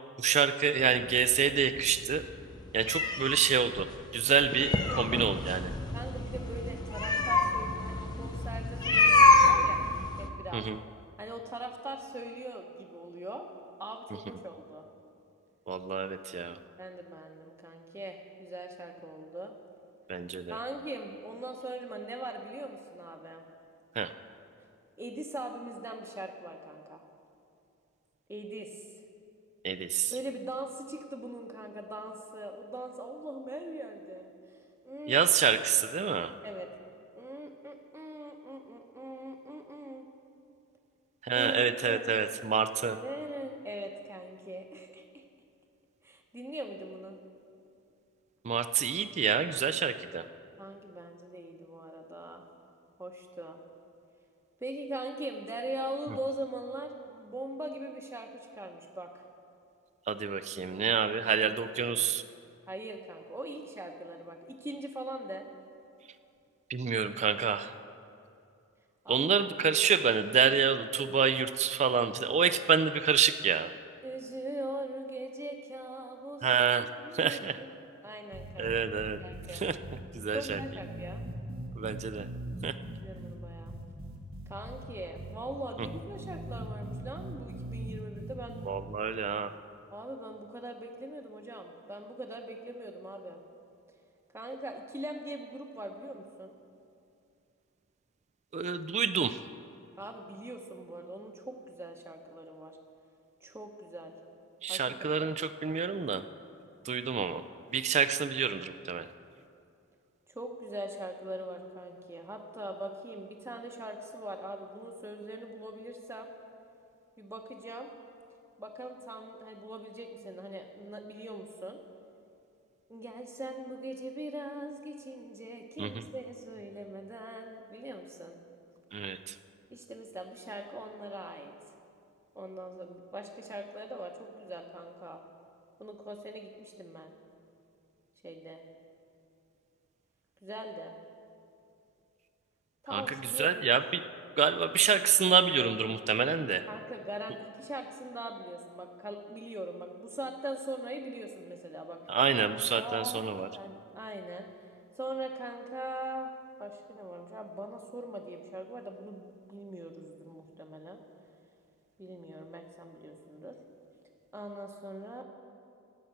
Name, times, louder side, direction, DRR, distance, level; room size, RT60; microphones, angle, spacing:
voice 1, 0.2-2.2 2.7-3.9 4.1-5.7 10.5-10.8 15.7-16.6 20.1-20.6 24.0-24.1 29.6-30.1 35.1-36.3 41.2-43.0 48.4-50.3 60.1-62.2 66.7-67.7 69.1-73.7 76.4-76.9 77.1-77.6 78.6-79.2 79.5-79.8 80.1-80.6 81.8-82.3 82.6-82.7 85.8-85.9 88.7-89.5 98.5-99.4 104.6-106.2 106.8-107.4 107.7-109.1 125.8-126.0 128.9-129.4 142.9-144.0 144.4-146.6 152.1-153.5, right 7 dB, 30° right, 12 dB, 0.3 m, -28 dB
sound 1, 0.8-10.3, left 2 dB, 20° left, 0.7 m, -27 dB
voice 2, 4.9-5.3 5.9-9.8 10.2-10.7 11.2-13.5 13.8-14.8 16.8-19.5 20.5-23.4 25.0-27.0 28.3-28.7 30.1-34.3 34.8-35.2 36.4-36.7 37.1-40.1 41.3-45.2 46.0-47.2 50.6-52.4 53.0-53.6 54.6-59.2 61.4-62.1 62.7-65.4 69.0-69.4 74.0-76.5 76.8-77.7 78.0-78.8 79.2-79.6 80.3-81.2 83.0-83.7 84.5-88.6 89.9-93.4 94.3-96.5 100.0-102.8 103.4-104.1 104.7-105.3 110.3-116.3 117.2-117.9 118.6-121.8 122.9-128.4 129.7-131.5 132.3-135.2 135.8-137.1 138.2-138.6 140.4-140.9 142.8-143.7 146.7-152.0 152.7-153.2 153.5-154.5 155.0-156.3 156.6-161.0 162.0-163.6 164.3-165.2, right 1 dB, 10° right, 4 dB, 0.9 m, -41 dB
sound 2, 78.3-79.5 79.8-80.0 80.5-83.3 83.7-84.8 85.2-85.3 85.8-88.7, right 1 dB, 65° right, 1.3 m, -41 dB
15.5 x 5.8 x 8.0 m, 2.5 s
head